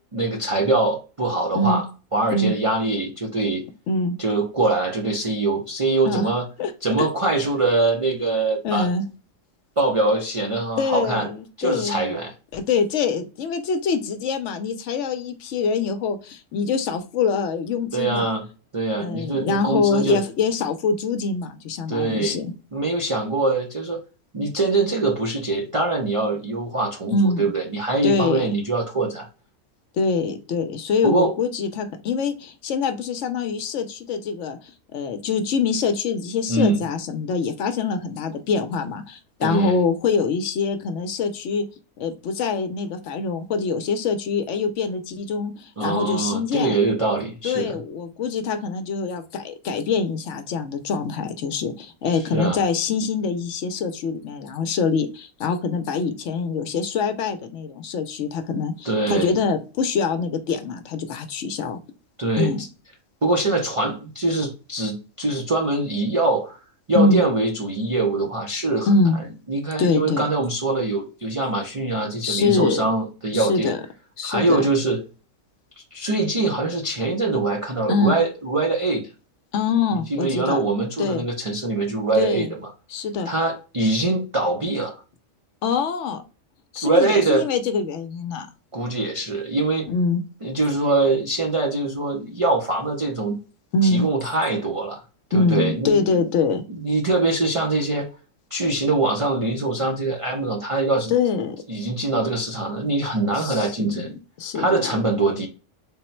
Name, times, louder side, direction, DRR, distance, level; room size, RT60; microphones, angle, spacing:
voice 1, 0.1-1.8 2.1-3.6 4.2-6.5 6.8-8.9 9.8-11.3 11.6-12.3 17.9-18.4 18.7-20.2 21.9-22.4 22.7-24.0 24.3-29.3 31.0-31.3 36.5-36.8 39.4-39.8 45.8-47.8 52.1-52.6 58.8-59.3 62.2-62.7 63.2-66.6 66.9-68.9 69.5-73.7 74.2-75.0 75.9-79.0 80.1-82.6 83.3-84.9 86.8-87.5 88.7-89.9 90.4-93.4 93.8-95.0 95.3-96.2 96.7-98.1 98.5-101.1 101.7-104.1 104.5-105.5, right 2 dB, 50° right, 0 dB, 0.4 m, -23 dB
voice 2, 3.9-4.2 6.1-6.2 6.6-6.7 7.0-7.1 8.6-9.0 10.8-12.0 12.5-18.3 19.0-22.5 27.1-27.5 28.0-28.5 29.9-41.7 42.0-46.8 47.4-61.8 62.4-62.6 66.9-67.2 68.9-69.2 69.8-70.2 72.2-72.8 73.3-73.8 74.2-74.6 77.9-78.1 79.5-80.6 81.0-81.2 82.1-82.5 82.9-83.3 85.6-86.2 86.7-88.5 89.9-90.2 93.7-94.1 95.3-96.6 101.1-101.6 103.4-104.1 104.4-104.9, left 4 dB, 70° left, 8 dB, 0.9 m, -24 dB
3.6 x 2.0 x 4.2 m, 0.33 s
omnidirectional pair, 1.4 m